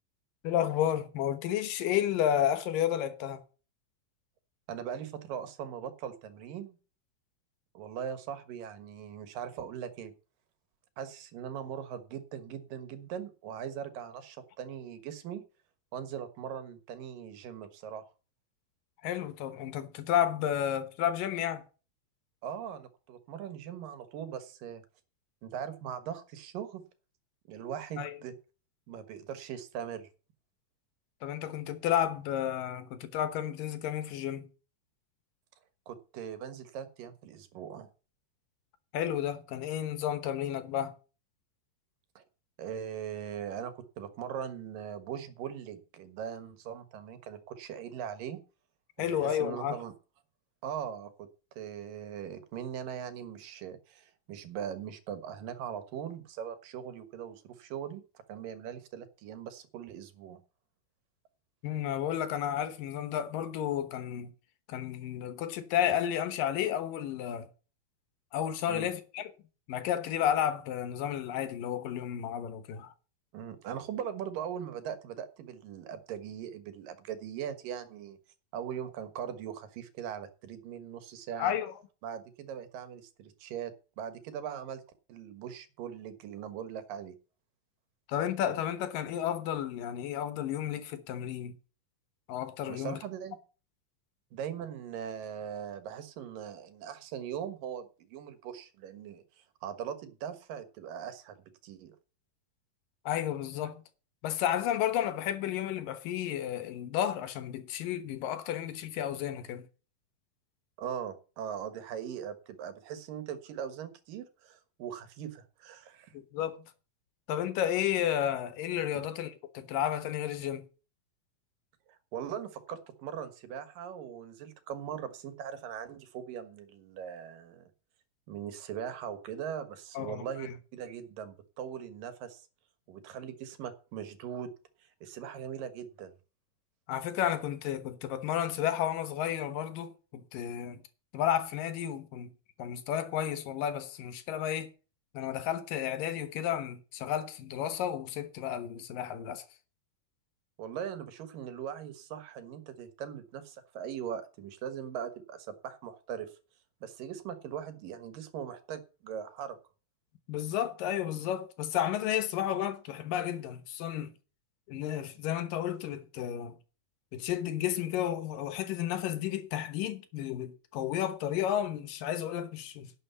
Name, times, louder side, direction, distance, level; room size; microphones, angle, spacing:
voice 1, 0.4-3.4 19.0-21.6 28.0-28.1 31.2-34.5 38.9-40.9 49.0-49.8 61.6-64.3 64.7-67.5 68.3-69.3 69.7-72.9 81.4-81.7 88.1-91.5 92.3-93.0 103.1-103.8 104.2-109.7 116.1-116.6 117.3-120.7 129.9-130.5 136.9-140.8 141.1-142.3 142.6-144.7 145.1-149.5 160.3-164.1 164.7-166.5 167.1-172.9, left 10 dB, 85° left, 2.9 m, -32 dB
voice 2, 4.7-6.8 7.7-10.1 11.0-15.4 15.9-18.0 22.4-24.8 25.4-26.8 27.5-28.4 28.9-30.1 35.9-37.9 42.2-42.3 42.6-48.4 49.0-49.9 50.6-51.1 51.6-58.0 58.3-60.4 68.7-68.9 73.3-78.2 78.5-81.5 82.0-84.8 85.1-87.2 92.7-93.4 94.3-101.4 101.6-102.0 110.8-116.1 118.9-119.1 121.9-127.7 128.3-132.4 132.9-134.5 134.8-136.1 150.6-156.4 156.8-159.6, right 9 dB, 85° right, 3.1 m, -40 dB
11.5 x 6.5 x 8.1 m
omnidirectional pair, 3.8 m